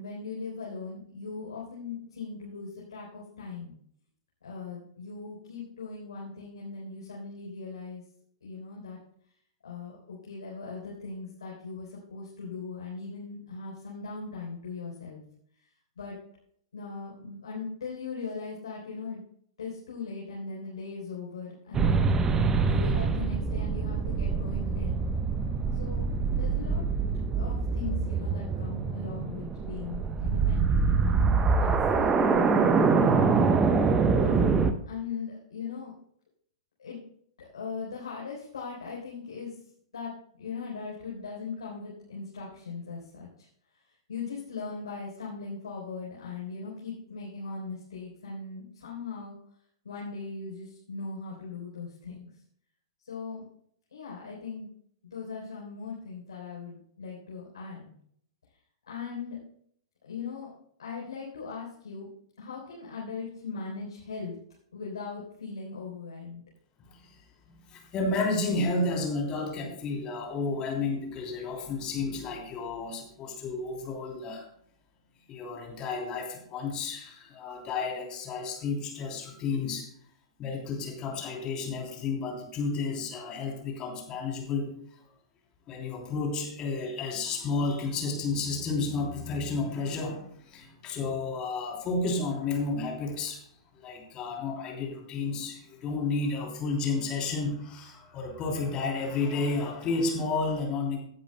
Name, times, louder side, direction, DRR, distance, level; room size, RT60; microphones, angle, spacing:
voice 1, 0.0-3.7 4.4-8.0 8.4-9.0 9.6-15.2 16.0-16.2 16.7-19.2 19.6-22.1 22.6-25.1 25.7-26.8 27.3-32.5 34.2-35.9 36.8-37.0 37.4-39.6 39.9-43.5 43.7-49.4 49.8-52.3 53.0-53.5 53.9-54.7 55.0-57.9 58.9-59.4 60.0-60.5 60.8-64.4 64.7-66.4, left 4 dB, 70° left, -4 dB, 3.8 m, -39 dB
sound 1, 21.7-34.7, right 4 dB, 20° right, 0.8 m, -25 dB
voice 2, 66.9-67.2 67.5-74.4 75.3-79.9 80.4-84.8 85.7-93.5 93.7-101.0, left 3 dB, 30° left, 1 dB, 3.2 m, -31 dB
17.0 x 10.0 x 2.2 m, 0.66 s
figure-of-eight pair, 105°, 3 cm